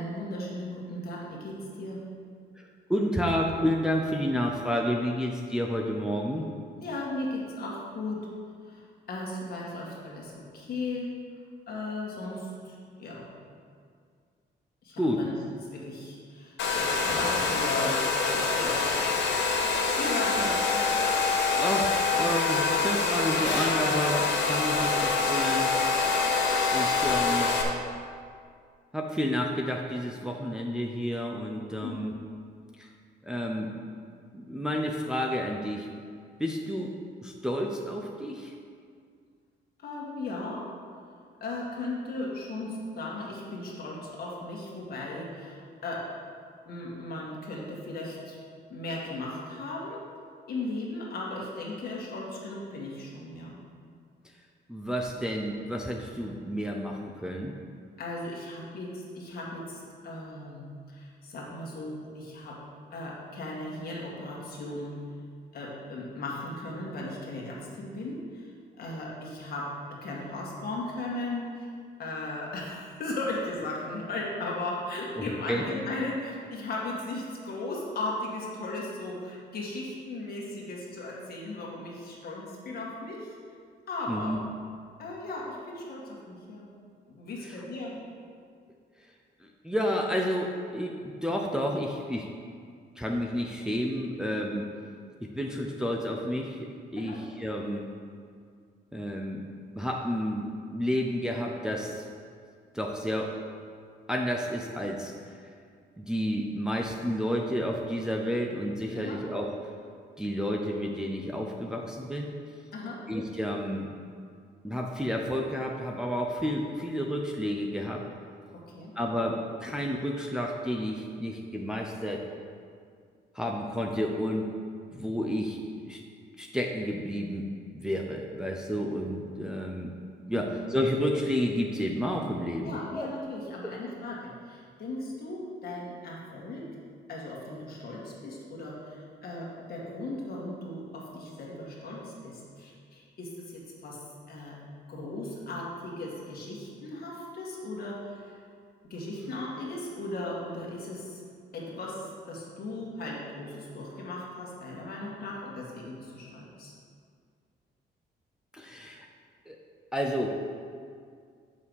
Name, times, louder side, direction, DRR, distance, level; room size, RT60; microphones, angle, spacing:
voice 1, 0.0-2.0 6.8-8.2 8.6-11.1 11.7-13.3 14.8-15.3 15.7-18.0 18.5-18.8 20.0-20.9 31.8-32.1 39.8-40.6 41.4-46.0 46.7-48.4 48.7-50.0 50.5-53.6 58.0-62.6 62.9-65.0 65.5-68.5 68.8-69.7 70.0-71.7 72.0-83.3 83.9-84.3 85.0-86.7 87.1-88.0 97.0-97.2 108.9-109.2 112.7-113.0 118.7-118.9 130.3-130.5 132.6-136.6 137.1-144.0 144.3-144.6 144.9-148.4 148.8-151.2 151.5-156.7, left 2 dB, 55° left, -4 dB, 1.9 m, -37 dB
voice 2, 2.6-6.5 15.0-15.2 21.6-25.7 26.7-27.5 28.9-32.1 32.8-32.9 33.2-33.7 34.3-35.9 36.4-36.9 37.2-38.5 54.7-57.5 75.2-75.7 84.1-84.4 89.4-92.3 93.0-94.6 95.2-97.9 98.9-99.4 99.8-100.4 100.7-102.0 102.7-103.3 104.1-105.1 106.0-109.5 110.2-112.3 113.1-113.9 114.6-118.0 119.0-122.2 123.3-124.5 124.9-125.6 125.8-126.0 126.4-127.5 127.7-129.9 130.3-133.1 133.4-133.5 158.5-159.1 159.5-159.6 159.9-160.4, equal, 5° right, -1 dB, 0.6 m, -30 dB
Domestic sounds home sounds, 16.6-27.6, left 4 dB, 90° left, 1.1 m, -25 dB
7.2 x 5.4 x 6.4 m, 2.1 s
cardioid pair, 150°, 18 cm